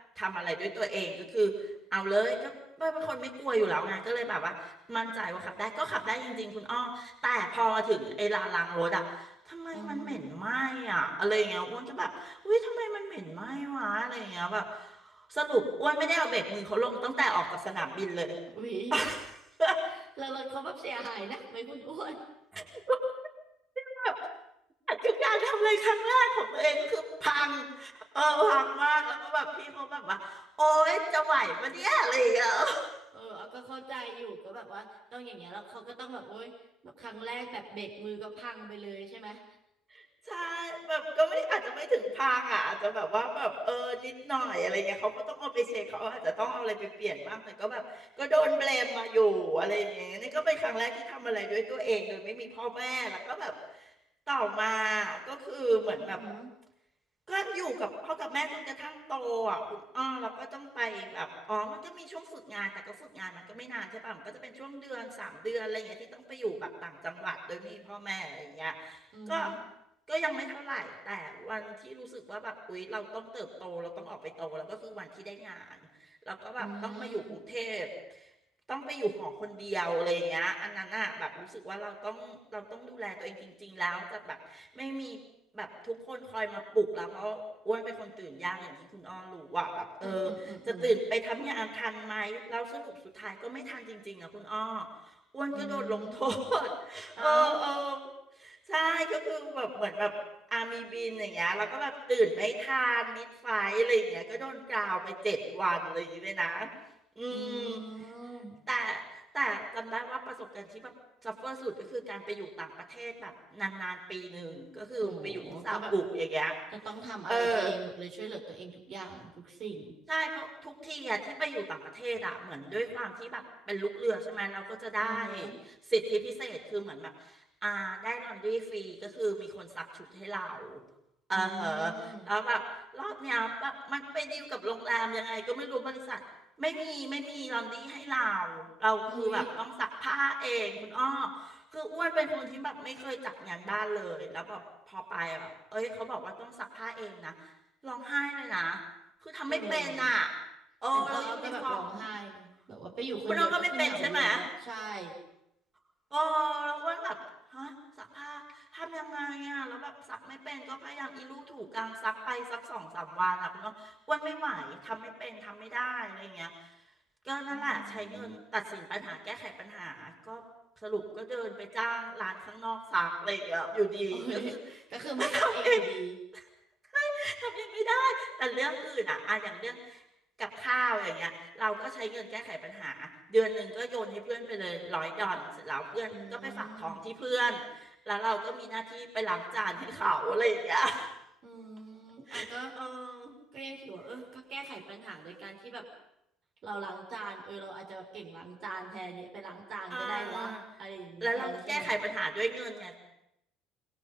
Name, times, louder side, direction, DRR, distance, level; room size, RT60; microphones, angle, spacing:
voice 1, 0.2-18.4 18.9-19.2 19.6-19.8 22.6-23.0 23.8-24.2 24.9-32.9 39.9-53.9 54.3-56.2 57.3-69.0 69.3-69.5 70.1-75.8 76.3-77.9 78.7-85.2 85.5-90.3 90.7-94.9 95.3-98.1 98.4-100.1 100.5-106.7 107.2-107.8 108.7-110.9 111.2-116.5 117.3-117.7 120.1-125.5 125.9-127.1 127.6-130.8 131.3-132.6 132.9-136.2 136.6-144.6 144.9-147.3 147.8-148.8 149.2-150.3 150.8-152.1 153.3-154.4 156.1-157.2 157.5-166.5 167.2-170.4 170.8-174.4 175.2-175.8 176.9-180.0 180.4-191.1 192.3-192.5 192.8-193.3 199.9-200.6 201.2-203.0, right 2 dB, 20° right, 2 dB, 6.4 m, -33 dB
voice 2, 9.7-10.2 18.6-18.9 20.2-22.2 33.1-34.9 35.1-36.5 36.8-39.4 55.9-56.5 69.1-69.6 76.6-77.4 90.0-90.9 95.5-96.4 97.1-97.6 107.3-108.6 115.0-115.9 116.8-120.0 125.0-125.6 131.3-132.3 139.1-139.5 149.5-150.1 150.9-155.2 167.5-168.4 174.1-176.1 186.1-187.0 191.4-192.8 193.5-195.9 196.6-201.9, right 3 dB, 45° right, 1 dB, 6.2 m, -41 dB
28.5 x 23.5 x 5.6 m, 0.79 s
figure-of-eight pair, 55°, 0 cm